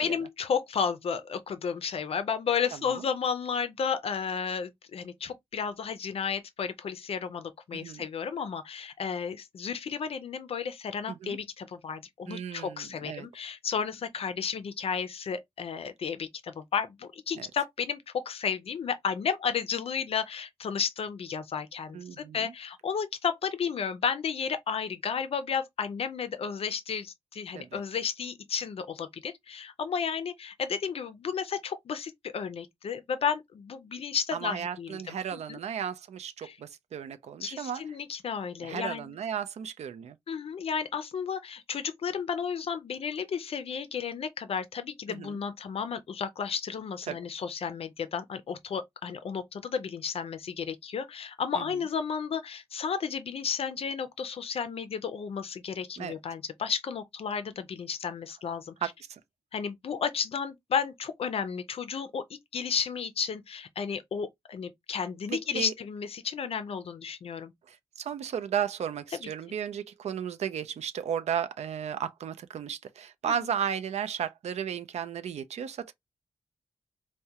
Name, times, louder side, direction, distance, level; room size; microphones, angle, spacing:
voice 1, 0.0-35.2 35.5-35.6 36.4-36.6 37.4-39.1 40.3-58.7 59.5-67.5 69.2-69.3 73.3-73.5, left 6 dB, 65° left, 0.4 m, -33 dB
voice 2, 2.7-3.1 7.7-8.0 11.1-11.4 12.3-13.3 17.3-17.5 21.9-22.5 27.5-27.8 34.3-37.8 38.6-40.2 45.1-45.4 47.1-47.2 51.5-51.8 56.0-56.1 58.8-59.2 65.5-65.7 67.7-75.9, right 8 dB, 85° right, 0.4 m, -34 dB
4.6 x 2.1 x 2.8 m
wide cardioid pair, 175°, 11 cm